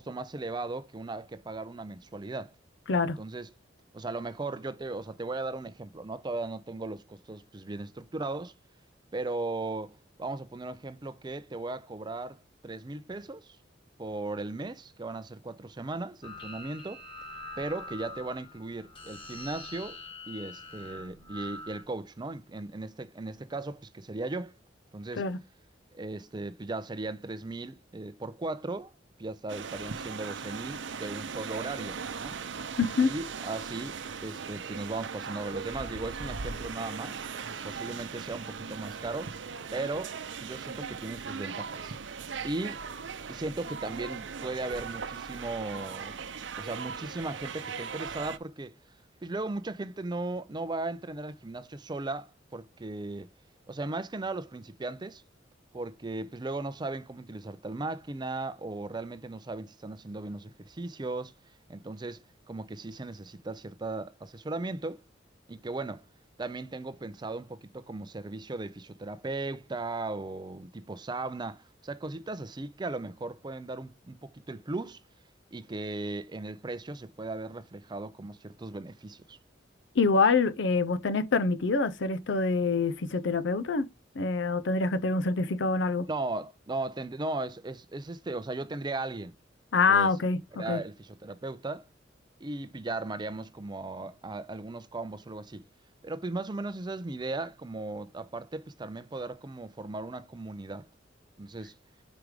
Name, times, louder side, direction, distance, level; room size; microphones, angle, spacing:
voice 1, 0.0-2.5 3.2-3.5 3.9-8.5 9.1-13.6 14.0-17.0 17.6-20.0 20.3-24.6 24.9-25.3 25.9-28.9 29.2-32.4 33.0-37.2 37.6-39.3 39.7-40.1 40.4-41.9 42.4-42.8 43.3-46.2 46.6-48.7 49.2-53.3 53.7-55.2 55.7-61.3 61.7-65.0 65.5-66.0 66.4-75.0 75.5-79.4 86.1-89.3 89.9-90.1 90.5-91.9 92.4-95.6 96.0-100.9 101.4-101.7, right 2 dB, 25° right, 0.5 m, -37 dB
sound 1, 16.2-21.8, left 2 dB, 30° left, 1.7 m, -44 dB
sound 2, 29.5-48.4, right 5 dB, 75° right, 0.6 m, -39 dB
voice 2, 32.8-33.1 80.0-83.9 84.2-86.1 89.7-90.8, left 4 dB, 70° left, 0.6 m, -26 dB
5.1 x 4.9 x 4.8 m
head